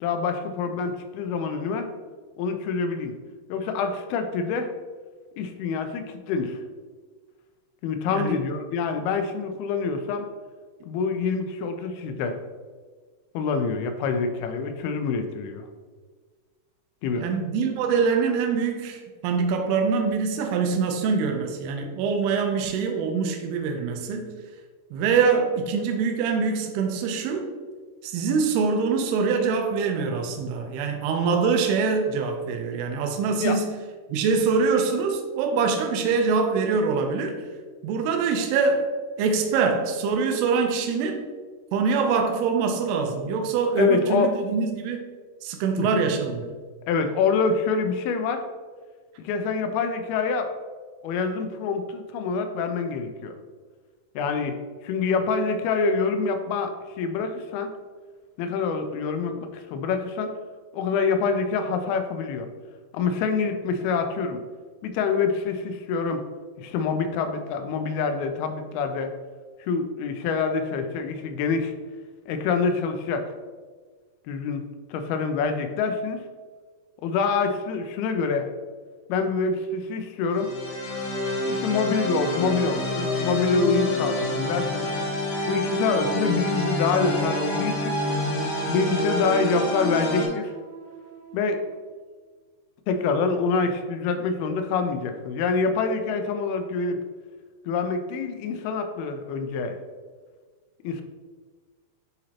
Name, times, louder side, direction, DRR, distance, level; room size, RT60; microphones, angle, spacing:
voice 1, 0.0-1.9 2.4-3.1 3.5-4.7 5.4-6.6 7.8-10.3 10.9-12.4 13.3-15.7 17.0-17.3 33.4-33.6 43.8-44.3 45.8-46.0 46.9-48.4 49.2-50.5 51.0-53.3 54.2-54.6 54.8-57.7 58.4-60.3 60.7-62.5 62.9-64.4 64.8-66.3 66.6-69.1 69.6-71.7 72.3-73.2 74.3-74.6 74.9-76.2 77.0-78.5 79.1-80.5 81.5-84.9 85.5-88.0 88.7-90.5 91.3-91.6 92.9-97.0 97.7-99.8 100.8-101.0, left 5 dB, 80° left, 7 dB, 2.4 m, -26 dB
voice 2, 8.1-8.4 17.2-24.3 24.9-27.5 28.0-33.7 34.1-37.4 37.8-38.9 39.2-41.2 41.7-45.1 45.4-46.5, right 5 dB, 80° right, 4 dB, 2.6 m, -24 dB
sound 1, 80.3-90.3, left 1 dB, 60° left, 2.5 m, -28 dB
sound 2, 82.2-91.9, right 2 dB, 60° right, 2.0 m, -40 dB
9.6 x 4.0 x 2.9 m, 1.5 s
omnidirectional pair, 4.7 m